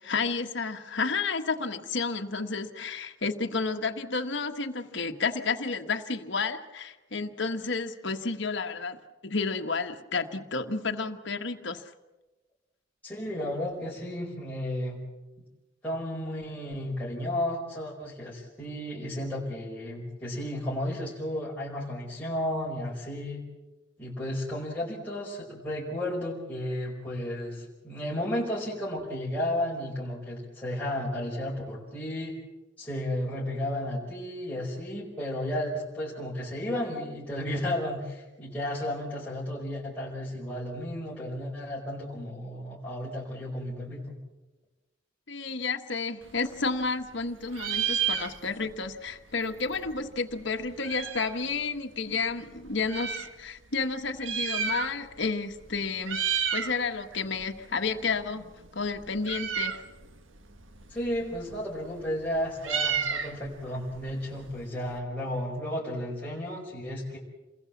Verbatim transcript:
hay esa, ajá, esa conexión. Entonces, este, con los gatitos, no, siento que casi casi les das igual. Entonces, pues sí, yo la verdad prefiero igual gatito, perdón, perritos. Sí, la verdad que sí. eh, Son muy cariñosos y así, y siento que, que sí, como dices tú, hay más conexión y así. Y pues con mis gatitos recuerdo que pues en el momento así como que llegaban y como que se dejaban acariciar por ti, se repegaban a ti y así, pero ya después como que se iban y, y te olvidaban y ya solamente hasta el otro día tal vez igual lo mismo, pero no era tanto como ahorita con yo con mi perrito. Sí, ya sé, es, son más bonitos momentos con los perritos, pero qué bueno pues que tu perrito ya está bien y que ya, ya nos, ya no se ha sentido mal, este, pues era lo que me había quedado con el pendiente. Sí, pues no te preocupes, ya está, está perfecto. De hecho, pues ya luego, luego te lo enseño si es que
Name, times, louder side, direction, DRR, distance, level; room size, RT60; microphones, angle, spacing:
voice 1, 0.0-9.0 9.2-11.8 45.3-56.2 56.5-58.5 58.7-59.8, left 4 dB, 65° left, 5 dB, 1.5 m, -31 dB
voice 2, 13.0-15.0 15.8-23.4 24.0-32.3 32.8-44.2 60.9-67.2, left 1 dB, 10° left, -7 dB, 5.1 m, -33 dB
Meow, 46.2-47.2 47.5-48.8 49.1-49.2 49.3-51.5 52.1-53.3 54.1-55.2 55.5-55.7 56.0-56.8 57.1-65.0, right 7 dB, 80° right, 1.5 m, -33 dB
28.5 x 21.5 x 7.3 m, 1.1 s
head